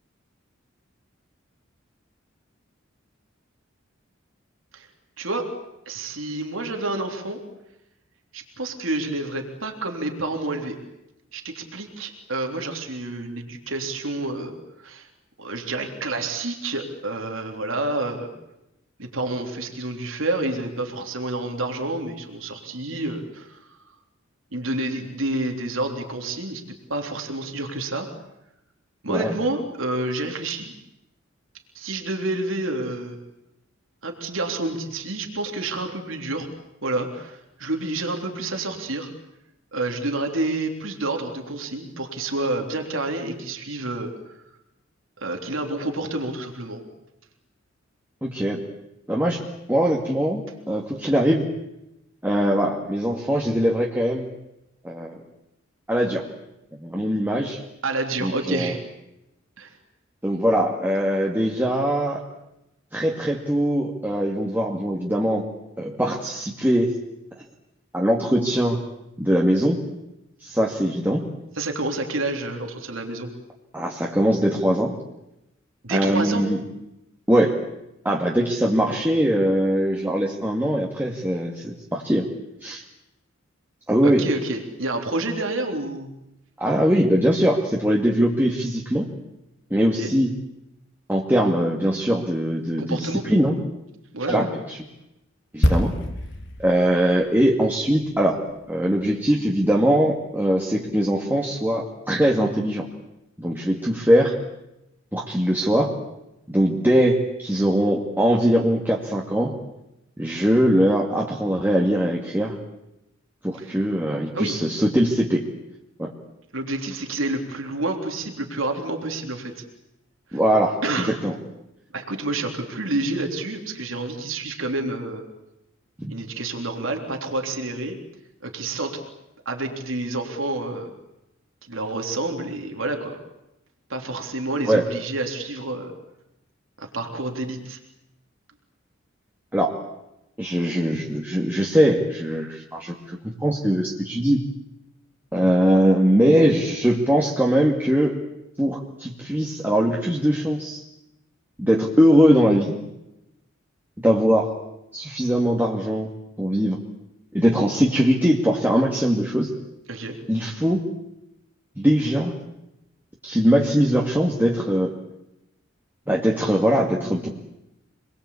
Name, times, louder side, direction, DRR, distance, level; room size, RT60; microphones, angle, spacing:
voice 1, 5.2-5.5 5.9-7.4 8.3-10.8 11.3-15.1 15.4-18.3 19.0-23.6 24.5-26.6 26.9-28.1 29.0-30.7 31.8-33.2 34.0-36.5 36.8-39.1 39.7-44.1 45.2-46.8 57.8-58.8 59.6-59.7 71.6-73.3 75.8-76.5 84.0-86.1 90.0-90.1 92.8-93.3 94.1-94.5 113.5-113.8 114.3-114.6 116.5-119.5 120.3-120.4 120.8-121.1 121.9-125.2 126.1-128.0 128.4-129.0 129.5-130.9 131.6-133.2 133.9-135.9 136.8-137.8 159.9-160.2, right 2 dB, 85° right, 3 dB, 3.7 m, -29 dB
voice 2, 48.2-48.6 49.1-49.4 49.7-51.4 52.2-54.3 54.8-55.2 55.9-56.2 56.8-57.6 58.2-58.8 60.2-62.2 62.9-65.5 65.8-66.9 67.9-68.8 69.2-69.8 70.4-71.2 73.7-74.9 75.9-76.6 77.3-77.6 78.0-82.3 82.6-82.8 83.9-84.3 86.6-89.1 89.7-90.3 91.1-93.6 94.3-94.8 95.5-95.9 96.6-98.4 98.7-102.9 103.4-104.4 105.1-105.9 106.5-109.5 110.2-112.6 113.4-115.4 116.0-116.1 120.3-120.8 121.2-121.4 126.0-126.1 134.7-134.8 139.5-139.7 140.4-144.4 145.3-148.2 148.6-150.8 151.6-152.8 154.0-154.5 154.9-156.1 156.4-156.8 157.3-159.5 160.3-160.8 161.8-162.3 163.2-164.9 166.1-167.3, equal, 10° right, -2 dB, 2.3 m, -21 dB
sound 1, 95.6-99.3 99.5-99.7, equal, 65° left, 2.7 m, -27 dB
27.5 x 21.5 x 8.6 m, 0.89 s
head